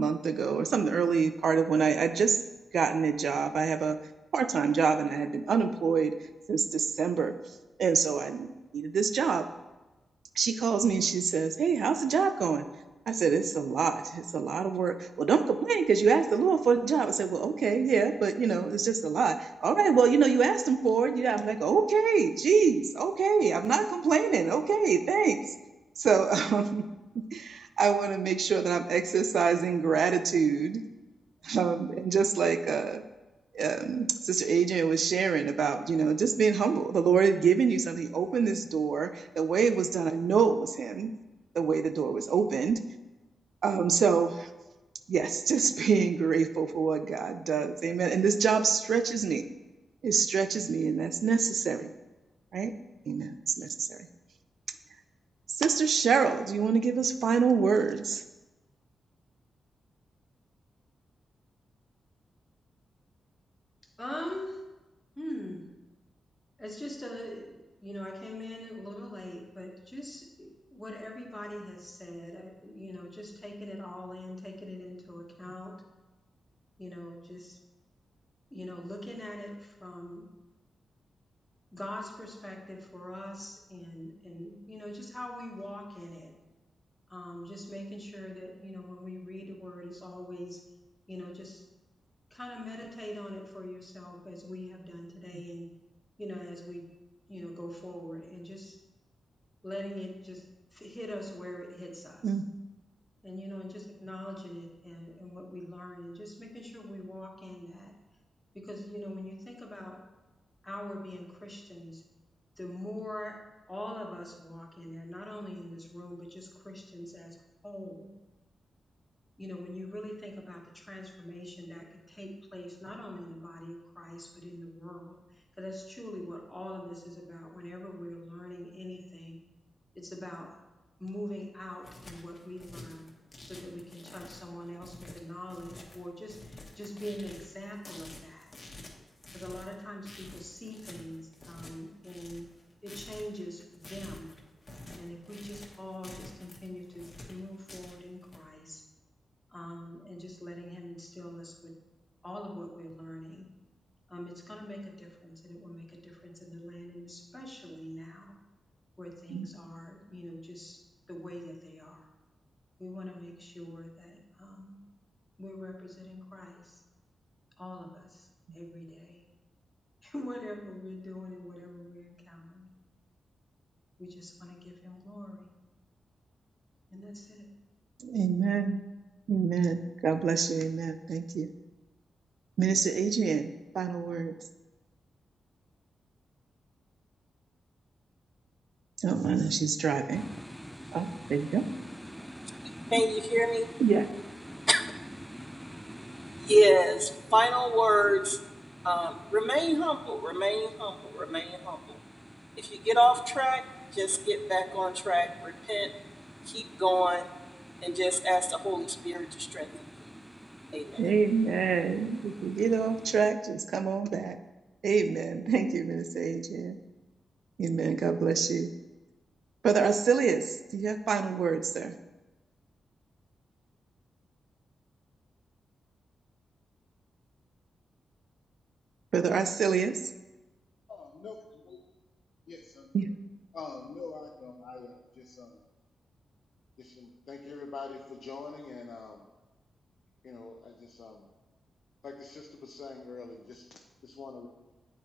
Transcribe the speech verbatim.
month ago or some early part of when I, I just gotten a job. I have a part-time job and I had been unemployed since December. And so I needed this job. She calls me and she says, hey, how's the job going? I said, it's a lot. It's a lot of work. Well, don't complain because you asked the Lord for the job. I said, well, okay, yeah, but, you know, it's just a lot. All right, well, you know, you asked him for it. Yeah, I'm like, okay, geez, okay, I'm not complaining. Okay, thanks. So um, I want to make sure that I'm exercising gratitude. Um, and just like uh, um, Sister Adrian was sharing about, you know, just being humble. The Lord had given you something. He opened this door. The way it was done, I know it was him. The way the door was opened. Um, so yes, just being grateful for what God does. Amen. And this job stretches me. It stretches me, and that's necessary, right? Amen. It's necessary. Sister Cheryl, do you want to give us final words? Um, hmm. It's just a, you know, I came in a little late, but just what everybody has said, you know, just taking it all in, taking it into account, you know, just, you know, looking at it from God's perspective for us and, and you know, just how we walk in it. Um, just making sure that, you know, when we read the word, it's always, you know, just kind of meditate on it for yourself as we have done today and, you know, as we, you know, go forward and just letting it just hit us where it hits us. Mm-hmm. And, you know, just acknowledging it and, and what we learn and just making sure we walk in that. Because, you know, when you think about our being Christians, the more all of us walk in there, not only in this room, but just Christians as a whole, you know, when you really think about the transformation that could take place, not only in the body of Christ, but in the world, because that's truly what all of this is about. Whenever we're learning anything, it's about moving out in what we learn so that we can touch someone else with the knowledge or just, just being an example of that. Because a lot of times people see things um, and it changes them. And if we just all just continue to, to move forward in Christ um, and just letting him instill us with all of what we're learning, um, it's going to make a difference, and it will make a difference in the land, and especially now where things are, you know, just the way that they are. We want to make sure that um, we're representing Christ, all of us, every day, whatever we're doing and whatever we're encountering. We just want to give him glory. And that's it. Amen. Amen. God bless you. Amen. Thank you. Minister Adrian, final words. Oh, I know she's driving. Oh, there you go. Can you hear me? Yeah. Yes. Final words. Um, remain humble. Remain humble. Remain humble. If you get off track, just get back on track. Repent. Keep going. And just ask the Holy Spirit to strengthen you. Amen. Amen. If you get off track, just come on back. Amen. Thank you, Minister Adrian. Amen. God bless you. Brother Arcelius, do you have final words, sir? Brother Arcelius? Uh, no, yes, sir. Yeah. Uh, no, I don't. I uh, just, um, just um, thank everybody for joining, and um, you know, I just um, like the sister was saying earlier, just just want to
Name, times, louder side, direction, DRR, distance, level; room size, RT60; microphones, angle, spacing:
voice 1, 0.0-2.4 2.7-4.0 4.3-6.1 6.5-7.3 7.8-9.5 10.4-12.6 13.1-25.4 26.0-26.8 27.1-30.8 31.4-33.0 33.5-41.1 41.5-42.8 43.6-44.5 45.1-49.4 50.0-51.9 52.5-52.7 53.1-54.0 55.6-58.2 102.2-102.4 159.3-159.5 178.0-178.8 179.3-181.5 182.6-184.4 189.0-190.2 190.9-191.6 193.8-194.1 211.0-214.4 214.8-216.8 217.6-218.7 219.6-221.9 229.1-230.0 232.9-233.1, right 6 dB, 75° right, 10 dB, 0.4 m, -26 dB
voice 2, 63.8-64.7 65.2-65.7 66.6-75.8 76.8-77.6 78.5-80.3 81.7-86.3 87.1-90.7 91.1-91.6 92.3-95.7 96.2-96.9 97.3-98.8 99.6-100.5 100.7-102.4 103.2-107.9 108.5-110.0 110.6-112.0 112.6-117.4 117.6-118.1 119.4-129.4 129.9-130.6 131.0-133.1 133.4-138.7 139.3-142.5 142.8-144.3 145.0-148.9 149.5-151.8 152.2-153.5 154.1-158.4 159.0-162.1 162.8-164.8 165.4-166.8 167.6-168.3 168.5-169.2 170.0-172.7 174.0-175.5 176.9-177.5, left 1 dB, 15° left, 0 dB, 1.2 m, -43 dB
sound 1, 131.6-148.4, left 2 dB, 35° left, 1.1 m, -50 dB
voice 3, 190.3-191.6 192.1-193.8 194.4-211.0 212.4-212.6, equal, 5° right, 10 dB, 0.4 m, -29 dB
voice 4, 230.9-231.8 232.5-233.1 233.5-235.6 236.8-239.2 240.2-241.3 242.0-244.5, left 4 dB, 70° left, 1 dB, 0.5 m, -45 dB
8.0 x 4.5 x 2.9 m, 1.1 s
cardioid pair, 65°, 0 cm